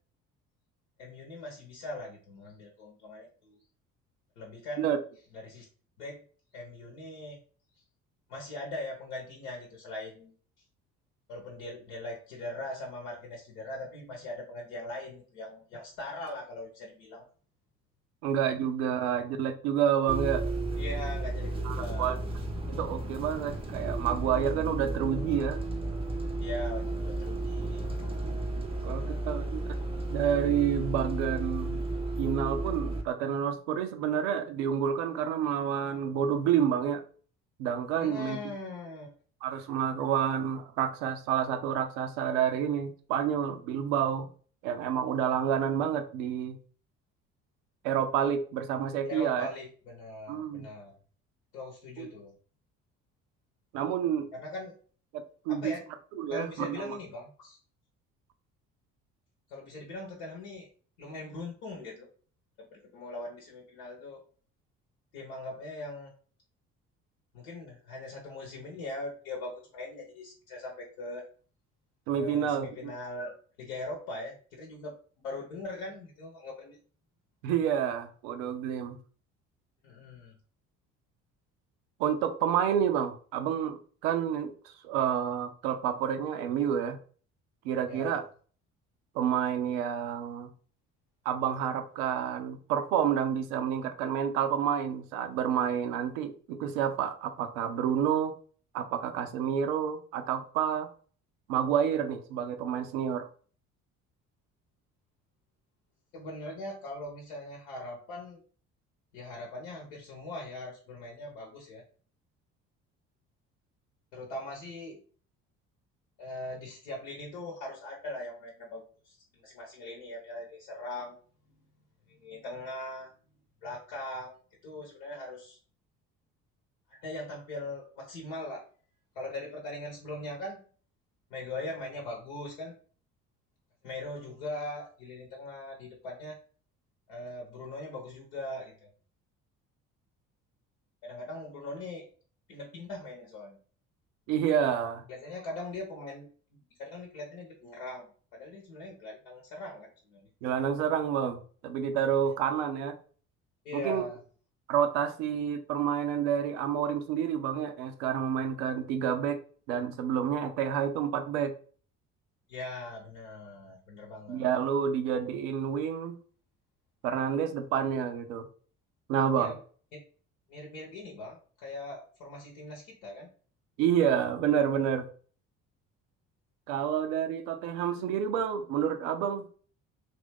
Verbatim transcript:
M U ini masih bisa lah gitu mengambil keuntungan itu. Lebih kan Bener. dari sisi back M U ini masih ada ya penggantinya gitu, selain walaupun dia Delight cedera sama Martinez cedera, tapi masih ada pengganti yang lain gitu, yang yang setara lah kalau bisa dibilang. Enggak juga jelek juga Bang ya. Iya, enggak jelek juga. Buat itu oke okay banget, kayak Maguire kan udah teruji ya. Iya, udah teruji. Kalau kita dari bagan final pun Tottenham Hotspur sebenarnya diunggulkan karena melawan Bodo Glimt Bang ya. Sedangkan hmm. harus melawan raksasa, salah satu raksasa dari ini Spanyol, Bilbao, yang emang udah langganan banget di Europa League bersama Sevilla. Europa League, benar, hmm. benar. Itu aku setuju tuh. Namun karena kan apa ya? Kalau bisa bilang ini Bang, kalau bisa dibilang Tottenham ini lumayan beruntung gitu. Dapat ketemu lawan di semifinal tuh tim anggapnya yang mungkin hanya satu musim ini ya dia bagus mainnya, jadi bisa sampai ke semifinal semifinal Liga Eropa ya. Kita juga baru dengar kan gitu anggapannya. Iya, Bodo Glimt. Hmm. Untuk pemain nih Bang, Abang kan uh, klub favoritnya M U ya. Kira-kira ya. Pemain yang Abang harapkan perform dan bisa meningkatkan mental pemain saat bermain nanti itu siapa? Apakah Bruno, apakah Casemiro, atau apa Maguire nih sebagai pemain senior? Sebenarnya kalau misalnya harapan, ya harapannya hampir semua ya harus bermainnya bagus ya. Terutama sih eh, di setiap lini tuh harus ada lah yang mainnya bagus. Masing-masing lini ya, misalnya di serang, lini tengah, belakang, itu sebenarnya harus ada yang tampil maksimal lah. Kalau dari pertandingan sebelumnya kan Maguire mainnya bagus kan, Mero juga di lini tengah, di depannya uh, Bruno-nya bagus juga gitu. Kadang-kadang Bruno ini pindah-pindah mainnya soalnya. Iya. Biasanya kadang dia pemain, kadang kelihatannya dia penyerang. Padahal dia sebenarnya gelandang serang kan sebenarnya. Gelandang serang Bang, tapi ditaruh kanan ya. Yeah. Mungkin rotasi permainan dari Amorim sendiri Bang ya, yang sekarang memainkan tiga back dan sebelumnya E T H itu empat back. Ya benar, benar banget. Lalu dijadiin wing, Fernandes depannya gitu. Nah Bang, mirip-mirip ini Bang, kayak formasi timnas kita kan? Iya, benar-benar. Kalau dari Tottenham sendiri Bang, menurut Abang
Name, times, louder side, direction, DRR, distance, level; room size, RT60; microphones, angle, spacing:
voice 1, 1.0-3.6 4.4-4.9 5.3-5.6 6.0-6.2 6.5-7.4 8.3-10.3 11.3-17.2 20.8-22.1 26.4-27.8 28.8-29.3 38.0-39.1 49.0-50.9 51.5-52.3 54.3-54.7 55.5-55.8 56.3-57.6 59.5-60.7 61.0-62.1 62.6-64.2 65.1-66.1 67.3-71.2 72.2-76.8 79.8-80.4 87.9-88.2 106.1-108.4 109.1-111.8 114.1-115.0 116.2-121.2 121.5-121.7 122.1-123.2 123.6-124.4 124.6-125.6 126.9-128.6 129.1-130.6 131.3-132.7 133.8-136.4 137.1-138.9 141.0-142.1 142.5-143.6 145.1-148.1 148.3-150.3 152.2-152.3 153.6-154.2 162.5-164.5 169.4-169.6 169.9-170.1 170.5-173.3, left 2 dB, 70° left, 0 dB, 0.9 m, -41 dB
voice 2, 18.2-20.4 21.6-22.1 22.7-25.6 28.8-29.7 30.1-31.8 32.2-37.0 37.6-38.4 39.4-44.3 44.6-46.6 47.8-49.5 50.3-50.7 52.0-52.1 53.7-54.3 55.1-55.7 56.2-57.0 72.1-72.9 77.4-79.0 82.0-87.0 87.6-88.2 89.1-90.5 91.3-98.3 98.7-100.9 101.5-103.3 144.3-145.0 150.4-153.0 153.7-154.0 154.7-159.4 159.7-161.5 164.3-166.2 167.0-168.5 169.1-169.5 173.8-175.1 176.7-179.5, right 9 dB, 65° right, 8 dB, 0.6 m, -29 dB
Bus, 20.1-33.0, right 2 dB, 15° right, 0.6 m, -33 dB
3.0 x 2.6 x 3.3 m, 0.42 s
figure-of-eight pair, 50°, 40 cm